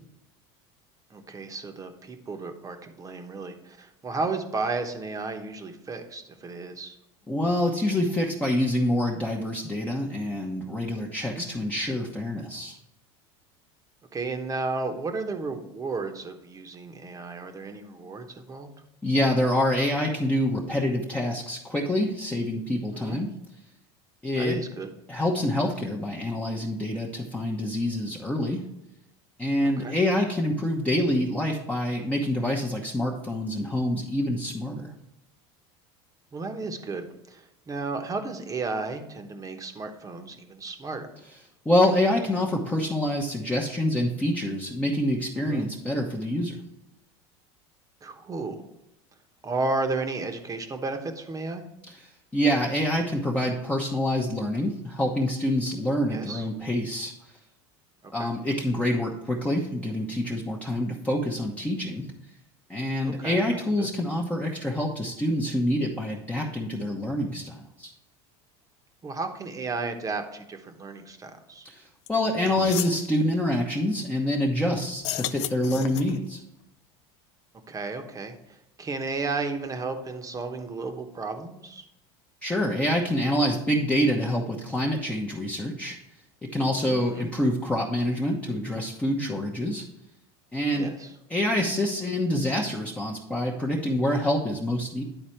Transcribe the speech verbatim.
Okay, so the people to, are to blame, really. Well, how is bias in A I usually fixed, if it is? Well, it's usually fixed by using more diverse data and regular checks to ensure fairness. Okay, and now what are the rewards of using A I? Are there any rewards involved? Yeah, there are. A I can do repetitive tasks quickly, saving people Hmm, time. that is It good. helps in healthcare by analyzing data to find diseases early. And Okay. A I can improve daily life by making devices like smartphones and homes even smarter. Well, that is good. Now, how does A I tend to make smartphones even smarter? Well, A I can offer personalized suggestions and features, making the Hmm, experience better for the user. cool. Are there any educational benefits from A I? Yeah, A I can provide personalized learning, helping students learn at their Yes. own pace. Okay. Um, it can grade work quickly, giving teachers more time to focus on teaching. And Okay. A I tools Good. can offer extra help to students who need it by adapting to their learning styles. Well, how can A I adapt to different learning styles? Well, it analyzes student interactions and then adjusts to fit their learning needs. Okay, okay. Can A I even help in solving global problems? Sure, A I can analyze big data to help with climate change research. It can also Hmm. improve crop management to address food shortages. And Yes. A I assists in disaster response by predicting where help is most needed.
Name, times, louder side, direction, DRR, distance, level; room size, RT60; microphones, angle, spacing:
voice 1, 1.1-7.0 11.3-11.5 14.1-18.7 22.9-23.2 24.3-24.9 29.6-30.0 36.3-41.1 45.3-45.7 48.0-48.7 49.4-51.7 56.1-56.5 58.0-58.3 63.0-63.4 63.8-63.9 69.0-71.7 77.7-81.8 86.8-87.3 90.7-91.1, right 3 dB, 25° right, 6 dB, 1.0 m, -33 dB
voice 2, 7.3-12.8 19.0-23.3 24.2-24.6 25.1-28.6 29.4-34.9 41.6-46.6 52.3-57.1 58.1-62.1 62.7-67.9 71.6-76.4 82.4-86.0 86.4-89.8 90.5-90.9 91.3-95.0, left 1 dB, 10° left, -2 dB, 0.9 m, -26 dB
sound 1, 72.1-72.2 72.4-73.0 74.9-76.3, left 15 dB, 85° left, 0.4 m, -33 dB
10.0 x 4.1 x 4.4 m, 0.87 s
supercardioid pair, 115°, 14 cm